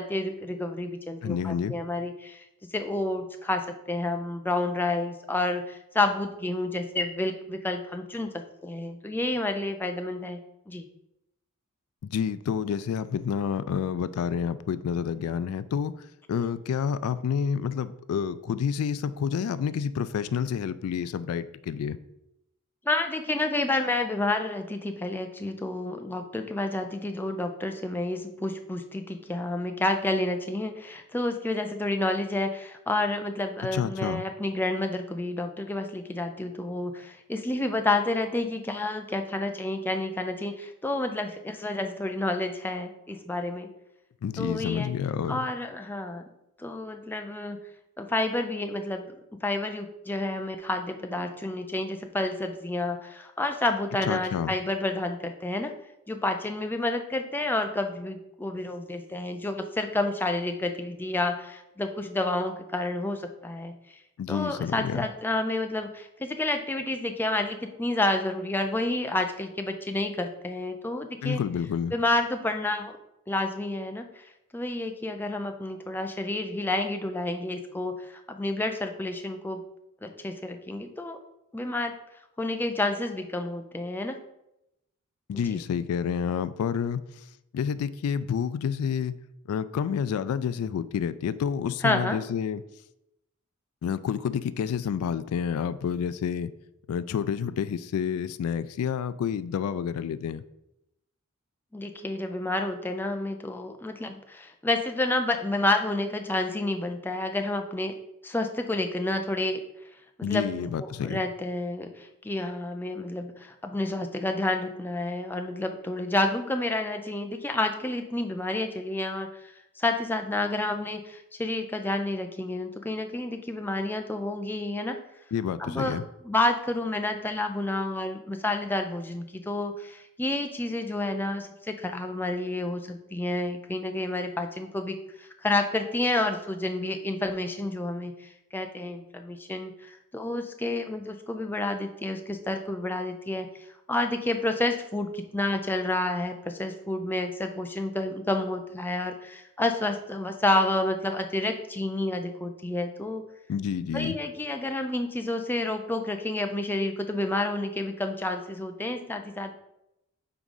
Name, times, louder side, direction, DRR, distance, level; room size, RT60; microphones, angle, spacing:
voice 1, 0.0-2.4 2.7-8.3 8.6-10.4 10.7-10.9 22.9-43.7 44.4-44.9 45.3-46.2 46.6-47.6 48.0-49.1 49.4-55.7 56.1-63.7 64.3-71.4 71.9-73.0 73.3-74.2 74.5-79.6 80.0-81.2 81.5-82.0 82.4-84.2 85.5-85.6 91.8-92.2 101.7-107.9 108.2-109.6 110.2-125.0 125.6-126.0 126.2-143.5 143.9-153.2 153.9-159.6, left 2 dB, 10° left, 5 dB, 0.4 m, -29 dB
voice 2, 1.2-1.8 12.0-15.9 16.3-22.0 33.6-34.2 44.2-45.5 54.1-54.5 64.2-65.1 71.2-71.9 85.3-87.2 87.5-89.2 89.5-92.6 93.8-96.5 96.9-100.4 110.2-111.2 125.3-126.0 153.5-154.2, left 7 dB, 90° left, 15 dB, 0.3 m, -29 dB
4.8 x 3.7 x 5.3 m, 0.87 s
head